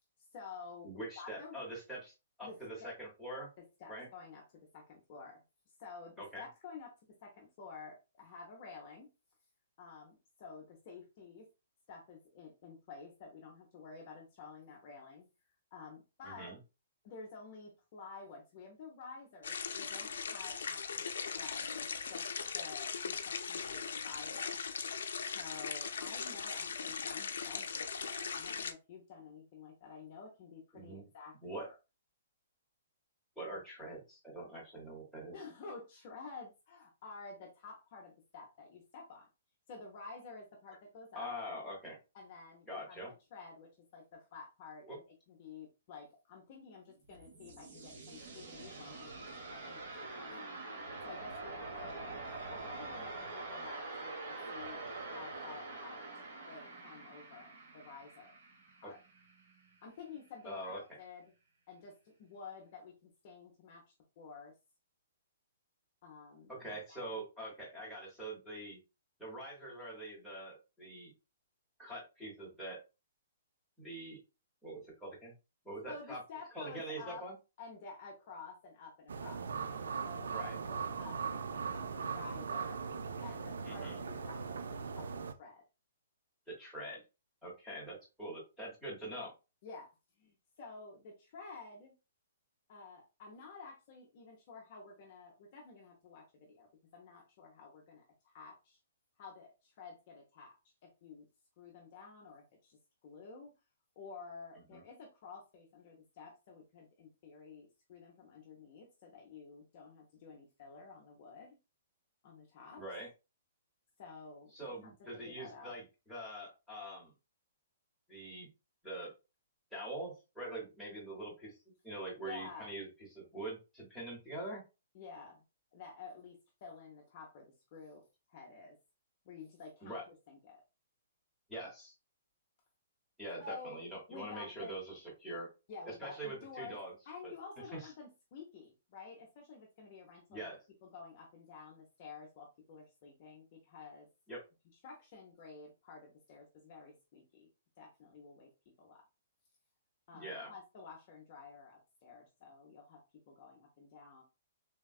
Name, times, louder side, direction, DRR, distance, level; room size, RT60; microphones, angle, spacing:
voice 1, 0.3-1.6 2.4-2.9 3.8-4.4 4.7-5.4 5.8-6.9 7.2-9.1 9.8-11.5 11.9-15.2 15.7-16.5 17.0-21.6 21.9-24.6 25.3-31.7 35.3-39.3 39.7-41.3 42.1-43.0 43.3-50.5 51.0-52.1 52.5-56.0 56.5-58.3 58.8-59.0 59.8-61.2 61.7-63.8 64.2-64.5 66.0-67.2 75.9-77.2 77.6-81.4 81.7-82.8 83.2-85.1 85.4-85.6 89.6-89.9 90.2-91.9 92.7-96.7 96.9-98.8 99.2-100.6 100.8-101.3 101.6-103.5 104.0-111.6 112.2-112.8 114.0-115.7 122.2-122.7 124.9-125.4 125.7-127.5 127.7-128.8 129.2-130.6 133.4-133.8 134.1-134.8 135.7-136.8 137.1-140.5 140.8-144.1 144.8-147.5 147.8-148.5 148.8-149.0 150.1-154.2, left 4 dB, 30° left, -1 dB, 0.5 m, -51 dB
voice 2, 0.8-2.1 2.4-3.5 3.9-4.1 6.2-6.4 16.2-16.6 30.7-31.0 31.4-31.7 33.4-35.4 41.1-42.0 42.7-43.1 44.9-45.0 58.8-58.9 60.4-61.0 66.5-68.8 69.2-71.1 71.8-72.8 73.8-74.2 74.6-75.3 75.6-76.2 76.5-77.3 80.3-80.6 83.6-84.0 86.5-87.0 87.4-89.3 104.7-104.8 112.8-113.1 114.5-117.1 118.1-118.5 118.8-119.1 119.7-121.5 121.8-122.9 123.1-124.6 129.8-130.0 131.5-131.9 133.2-134.9 135.2-135.5 135.9-136.9 137.2-137.3 137.7-137.9 140.3-140.6 144.3-144.4 150.1-150.5, right 1 dB, ahead, -5 dB, 0.9 m, -44 dB
sound 1, 19.4-28.7, left 6 dB, 80° left, 0.4 m, -39 dB
sound 2, 46.9-59.7, right 3 dB, 40° right, 0.9 m, -45 dB
sound 3, 79.1-85.3, right 5 dB, 85° right, 0.4 m, -39 dB
3.4 x 2.2 x 2.3 m, 0.28 s
hypercardioid pair, 180°, 0 cm